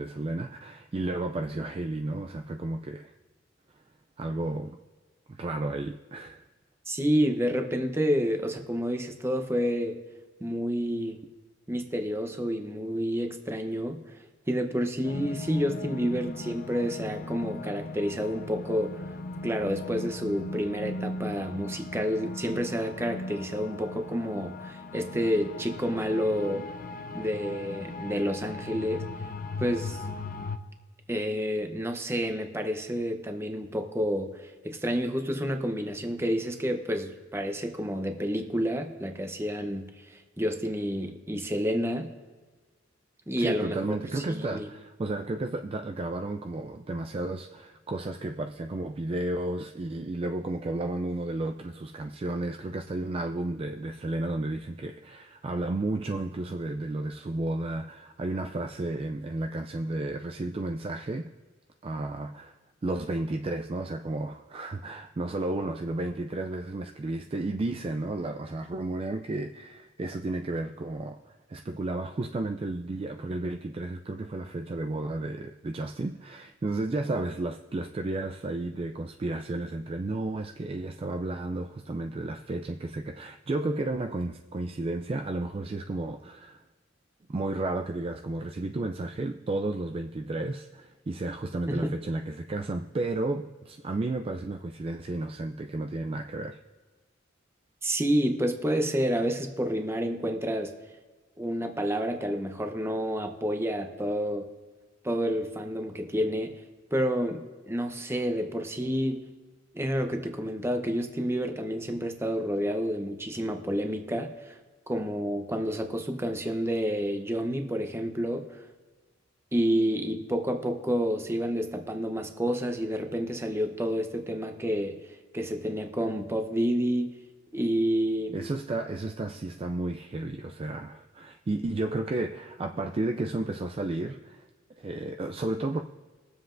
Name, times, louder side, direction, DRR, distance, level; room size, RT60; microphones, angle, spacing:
voice 1, 0.0-3.1 4.2-4.8 5.3-6.4 43.4-61.3 61.8-62.5 62.8-86.6 87.3-96.6 128.3-134.5 134.8-135.8, right 2 dB, 30° right, 4 dB, 0.3 m, -32 dB
voice 2, 6.9-10.0 10.4-11.2 11.7-14.0 14.5-19.0 19.4-26.6 27.1-29.0 29.6-30.0 31.1-42.1 43.3-44.7 91.7-91.9 97.8-100.7 101.4-104.5 105.0-106.6 106.9-109.2 109.7-114.6 114.9-118.6 119.5-125.0 125.3-127.1 127.5-128.4, equal, 15° right, 5 dB, 0.8 m, -29 dB
sound 1, 15.0-30.6, left 2 dB, 45° left, 0.5 m, -38 dB
22.0 x 7.5 x 2.6 m, 1.3 s
head